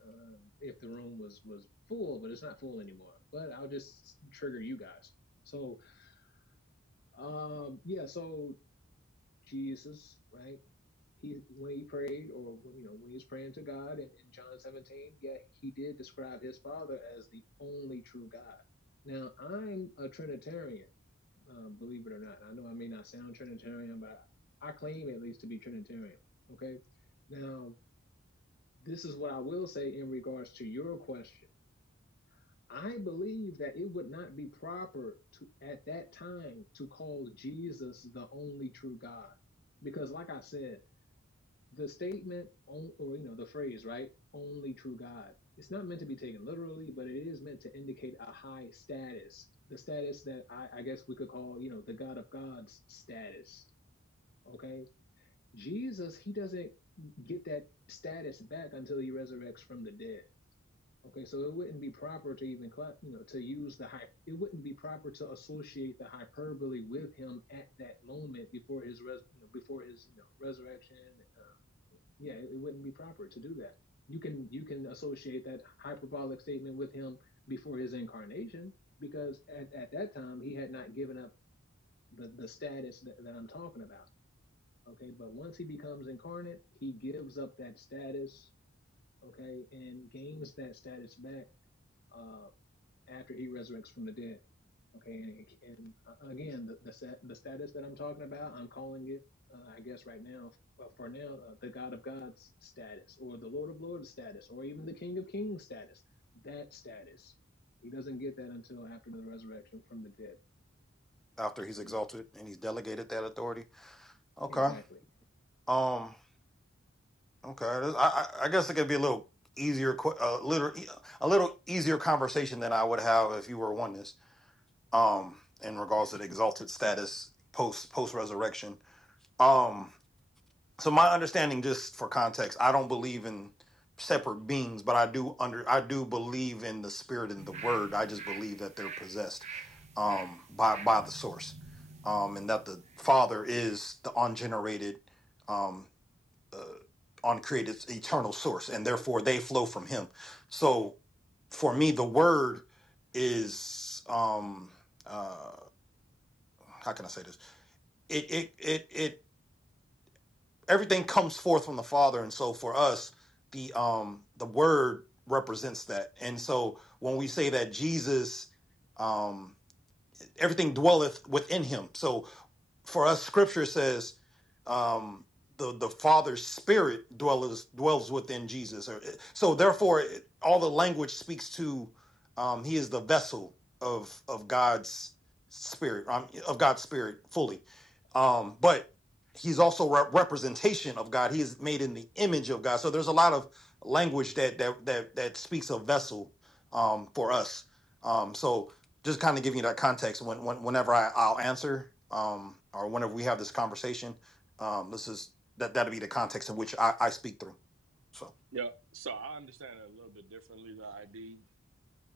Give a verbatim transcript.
uh, if the room was was full, but it's not full anymore. But I'll just trigger you guys. So, um, yeah. So Jesus, right? He when he prayed, or you know, when he was praying to God in, in John seventeen, yeah, he did describe his Father as the only true God. Now, I'm a Trinitarian, um, believe it or not. I know I may not sound Trinitarian, but I claim at least to be Trinitarian. Okay. Now, this is what I will say in regards to your question. I believe that it would not be proper to, at that time, to call Jesus the only true God. Because like I said, the statement, or you know, the phrase, right, only true God, it's not meant to be taken literally, but it is meant to indicate a high status. The status that I, I guess we could call, you know, the God of God's status. Okay? Jesus, he doesn't get that status back until he resurrects from the dead. Okay, so it wouldn't be proper to even, you know, to use the high, it wouldn't be proper to associate the hyperbole with him at that moment before his, res, you know, before his, you know, resurrection. Uh, yeah, it, it wouldn't be proper to do that. You can, you can associate that hyperbolic statement with him before his incarnation, because at, at that time he had not given up the, the status that, that I'm talking about. Okay, but once he becomes incarnate, he gives up that status, okay, and gains that status back uh, after he resurrects from the dead. Okay, and, and again, the, the the status that I'm talking about, I'm calling it, uh, I guess right now, uh, for now, uh, the God of God's status, or the Lord of Lords status, or even the King of Kings status. That status, he doesn't get that until after the resurrection from the dead. After he's exalted and he's delegated that authority. Okay. Exactly. Um. Okay. I, I guess it could be a little easier, a little, a little easier conversation than I would have if you were oneness. Um, in regards to the exalted status post post resurrection. Um. So my understanding, just for context, I don't believe in separate beings, but I do under I do believe in the Spirit and the Word. I just believe that they're possessed um, by by the source. Um, and that the Father is the ungenerated, um, uh, uncreated, eternal source, and therefore they flow from him. So for me, the Word is, um, uh, how can I say this? It, it, it, it, everything comes forth from the Father. And so for us, the, um, the Word represents that. And so when we say that Jesus, um, everything dwelleth within him. So for us, scripture says um, the, the Father's Spirit dwells, dwells within Jesus. So therefore, all the language speaks to um, he is the vessel of of God's Spirit, um, of God's Spirit fully. Um, but he's also a representation of God. He is made in the image of God. So there's a lot of language that that that, that speaks of vessel um, for us. Um, so just kind of giving you that context when, when whenever I, I'll answer um, or whenever we have this conversation, um, this is that that'll be the context in which I, I speak through. So yeah, so I understand it a little bit differently than I D.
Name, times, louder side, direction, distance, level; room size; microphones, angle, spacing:
voice 1, 0.0-5.0 5.5-6.1 7.1-8.6 9.5-10.6 11.2-18.6 19.0-20.9 21.4-24.2 24.6-26.2 26.5-26.8 27.3-27.7 28.8-31.4 32.7-39.3 39.8-40.8 41.7-53.6 54.4-54.9 55.5-56.7 57.0-60.2 61.0-71.6 72.2-73.7 74.1-77.2 77.5-78.7 79.0-81.3 82.1-84.0 84.9-88.5 89.2-91.5 92.1-92.5 93.1-94.4 95.0-99.2 99.5-100.5 100.8-106.0 106.3-107.3 107.8-110.4 111.7-112.0 114.5-115.0 126.0-126.2, left 2 dB, 50° left, 1.1 m, -43 dB
voice 2, 111.4-114.0 114.4-114.8 115.7-116.2 117.4-119.2 119.6-124.1 124.9-127.3 127.5-128.8 129.4-129.9 130.8-133.5 134.0-139.4 140.0-141.5 142.0-145.0 145.5-145.8 146.5-146.8 147.2-150.9 151.5-152.6 153.1-154.7 155.1-155.7 156.7-157.5 158.1-159.1 160.7-163.1 163.5-165.0 165.3-168.5 169.0-169.5 170.4-172.4 172.9-174.1 174.7-175.2 175.6-181.9 182.4-183.5 183.8-185.1 185.5-187.6 188.1-188.8 189.3-193.5 193.8-196.3 196.7-197.6 198.0-198.7 199.0-201.8 202.1-204.1 204.6-205.3 205.6-207.5 208.1-208.3, equal, ahead, 0.6 m, -30 dB
sound 1, 137.4-143.8 144.2-144.3, right 5 dB, 35° right, 0.9 m, -46 dB
voice 3, 208.5-211.5, right 4 dB, 85° right, 0.9 m, -42 dB
5.1 x 5.1 x 5.9 m
head